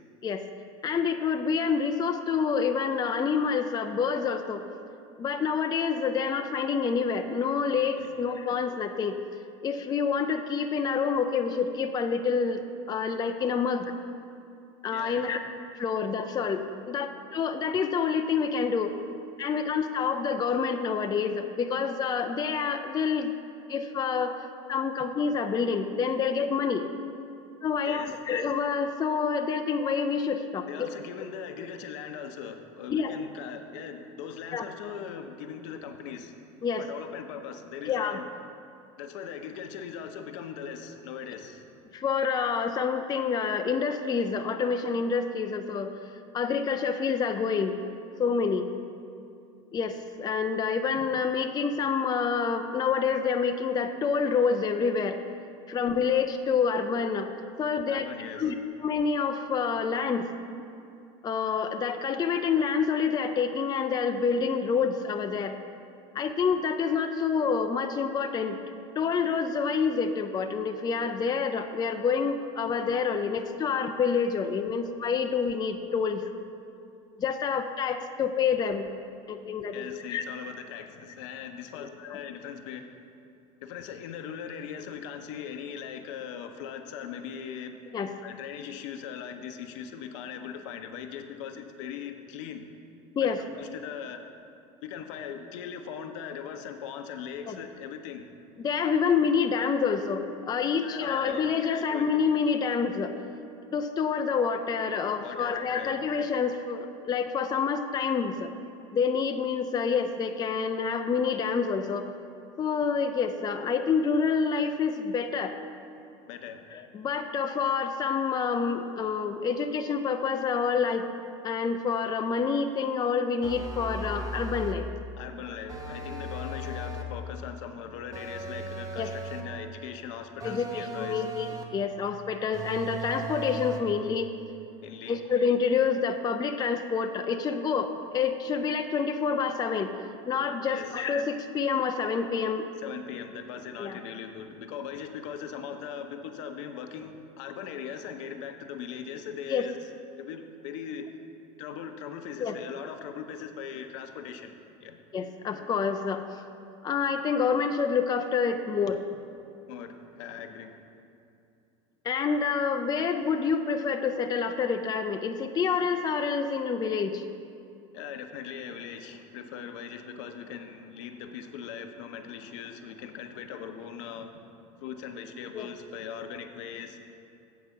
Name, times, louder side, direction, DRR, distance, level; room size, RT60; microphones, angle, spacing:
voice 1, 0.8-4.7 5.2-9.2 9.6-13.9 14.8-15.4 15.8-19.1 19.4-23.3 23.7-24.3 24.7-27.0 27.6-30.9 32.9-33.1 34.5-34.6 36.6-36.8 37.9-38.2 41.9-45.9 46.3-47.8 48.2-48.7 49.7-55.2 55.7-58.1 58.3-58.5 58.8-60.3 61.2-65.5 66.1-68.6 69.0-76.2 77.2-78.9 79.3-80.2 82.1-82.2 87.9-88.1 93.2-93.4 97.5-97.6 98.6-103.1 103.7-108.5 108.9-112.1 112.6-115.6 116.7-121.1 121.4-124.8 129.0-129.1 130.4-134.3 135.1-139.9 140.3-142.7 143.8-144.0 149.5-149.6 152.4-152.6 155.1-156.4 156.8-159.0 162.0-167.2 175.5-175.7, left 6 dB, 25° left, 6 dB, 0.4 m, -27 dB
voice 2, 14.9-15.3 27.8-28.1 30.7-36.3 36.8-38.2 39.0-41.7 57.9-58.5 79.7-82.9 83.6-87.8 88.2-92.6 93.2-94.2 94.8-98.2 100.8-102.2 105.2-106.0 116.2-116.7 125.2-131.3 134.8-135.2 140.7-140.9 142.8-149.8 150.1-151.1 151.6-155.0 159.7-160.8 167.9-174.4 174.8-177.0, left 8 dB, 70° left, 6 dB, 0.7 m, -40 dB
sound 1, 123.4-124.9 125.7-127.2 128.1-129.6 130.4-131.8 132.5-134.0, right 1 dB, 20° right, 0.9 m, -37 dB
8.2 x 4.7 x 6.4 m, 2.6 s
hypercardioid pair, 90°, 17 cm